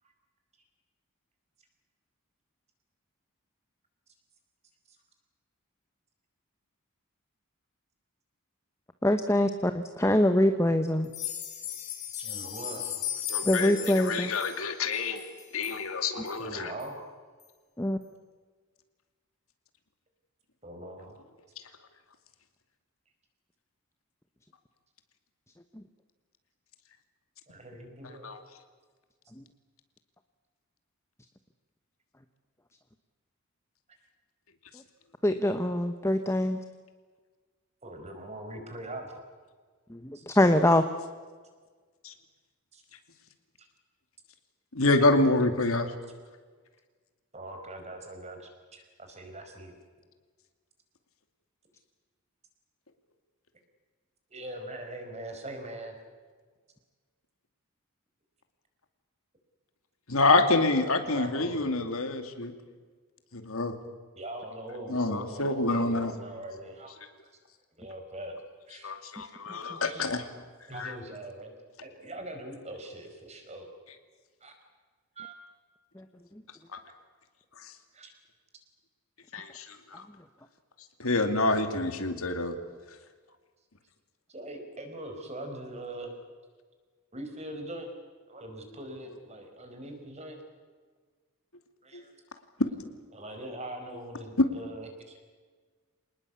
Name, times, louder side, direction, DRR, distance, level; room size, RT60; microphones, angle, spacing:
voice 1, 9.0-11.1 13.4-14.3 17.8-18.0 25.7-25.8 29.4-29.5 34.7-34.8 35.2-36.6 39.9-40.9 69.5-69.8 76.0-76.1, left 1 dB, 15° left, 8 dB, 1.0 m, -24 dB
sound 1, 11.0-15.8 16.3-16.4 16.8-16.9 17.4-17.5, left 10 dB, 35° left, 3.8 m, -36 dB
voice 2, 12.2-13.0 16.4-17.0 20.6-21.2 27.5-28.3 37.8-39.2 40.1-40.2 42.7-42.8 43.6-43.7 47.3-49.7 54.3-55.9 61.1-61.9 64.1-66.9 67.8-68.4 68.7-68.9 69.6-70.3 70.7-71.5 71.8-73.7 74.4-74.5 75.2-75.4 76.9-77.0 77.9-78.1 84.3-86.1 87.1-87.9 88.3-90.4 91.8-92.1 93.1-95.2, right 1 dB, 30° right, 4 dB, 5.1 m, -42 dB
voice 3, 13.3-15.2 15.5-16.7 28.2-28.4 42.0-42.1 44.7-45.9 60.1-62.5 63.3-63.7 64.9-66.1 68.8-70.2 70.8-70.9 79.3-79.6 79.9-80.0 81.0-82.6 94.4-94.5, left 2 dB, 75° left, 7 dB, 2.6 m, -27 dB
26.5 x 19.5 x 8.5 m, 1.5 s
head